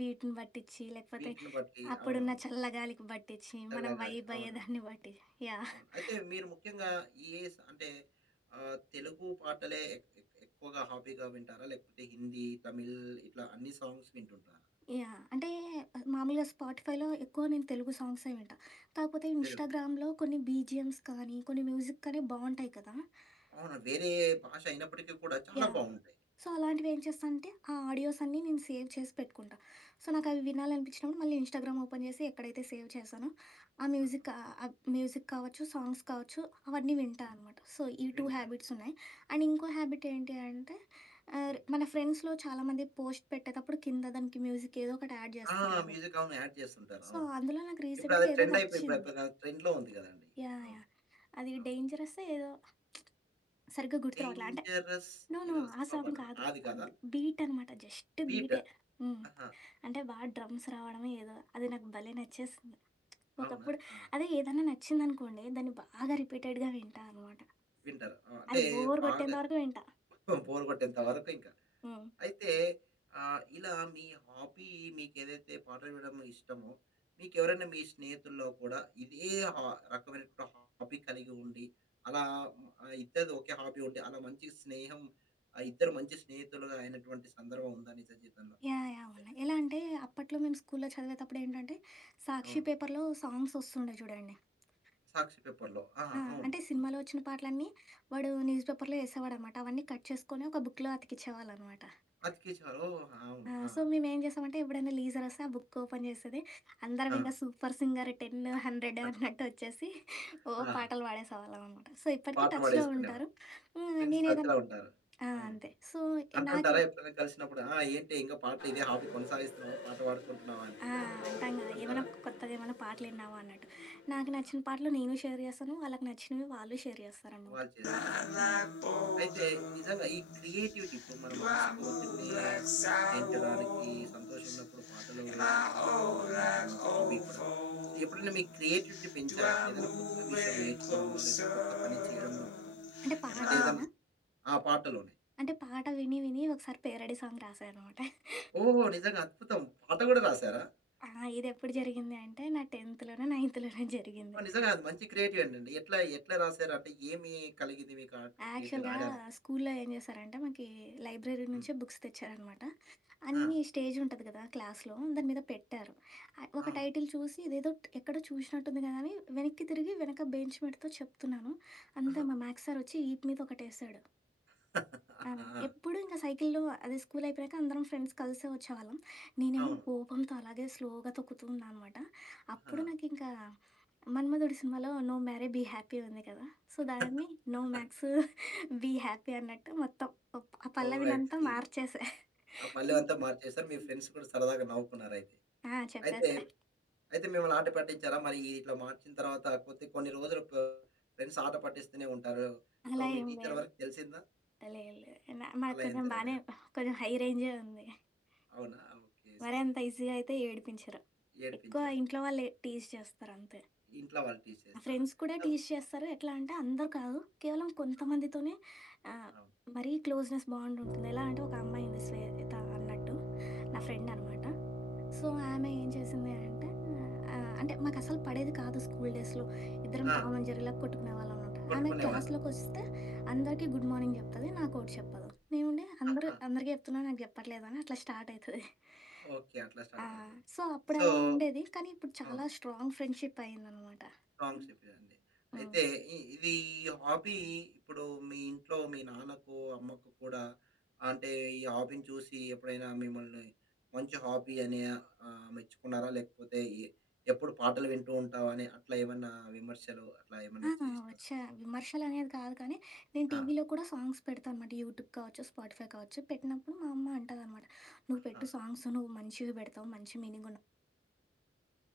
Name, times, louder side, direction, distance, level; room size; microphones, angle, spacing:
voice 1, 0.0-6.2 14.9-23.5 25.5-25.8 26.4-45.8 47.1-49.0 50.4-50.8 51.1-52.6 53.7-54.6 55.3-56.4 56.7-58.6 59.0-62.8 63.4-67.4 68.5-69.8 71.8-72.1 88.6-94.4 96.1-102.0 103.4-114.5 115.2-116.8 120.8-127.6 128.4-128.7 143.0-143.9 145.4-148.5 151.0-154.4 158.4-163.0 163.2-174.0 175.2-193.1 193.8-193.9 195.6-196.2 202.8-203.7 204.6-208.0 209.4-211.0 211.7-213.6 214.7-219.3 219.7-224.6 225.1-239.3 240.0-244.2 244.5-244.7 245.5-245.8 260.6-270.6, equal, ahead, 0.3 m, -39 dB
voice 2, 1.2-2.2 3.7-4.5 5.7-8.0 8.5-10.0 10.6-14.4 19.4-19.6 23.5-26.0 38.1-38.3 45.4-47.2 48.0-50.2 50.6-50.7 51.6-51.7 54.2-55.7 56.0-56.9 58.3-58.6 59.4-59.5 63.4-63.7 67.8-69.3 70.3-71.5 72.2-72.8 73.1-76.8 77.2-81.7 82.0-85.1 85.5-88.0 88.4-88.5 92.4-92.6 95.1-96.5 102.2-103.8 107.1-107.3 110.6-110.8 112.4-113.2 114.0-114.9 115.3-115.5 116.3-120.8 121.7-122.0 127.5-128.4 129.2-132.6 133.1-137.4 137.9-142.5 143.5-143.8 144.4-145.1 148.5-150.7 154.3-158.3 158.6-159.2 161.5-161.6 163.3-163.5 166.6-166.8 172.1-172.2 174.7-175.7 179.6-179.8 182.7-182.9 190.8-191.6 192.6-195.2 196.0-196.4 197.1-200.8 201.2-202.6 203.0-204.2 205.7-206.4 208.5-209.4 211.3-211.7 213.9-214.7 215.4-215.5 219.3-219.5 223.8-223.9 230.0-230.3 231.7-232.2 236.3-236.4 239.2-240.2 241.0-241.4 242.2-242.4 244.4-245.1 245.5-250.5 251.0-253.5 253.9-256.9 257.3-260.7 263.3-263.5 268.3-268.4, right 3 dB, 90° right, 0.7 m, -38 dB
sound 1, 118.6-124.4, left 4 dB, 90° left, 0.9 m, -47 dB
sound 2, 127.8-143.9, left 6 dB, 75° left, 0.4 m, -35 dB
sound 3, 220.8-235.3, right 1 dB, 45° right, 0.7 m, -41 dB
3.2 x 2.0 x 2.6 m
head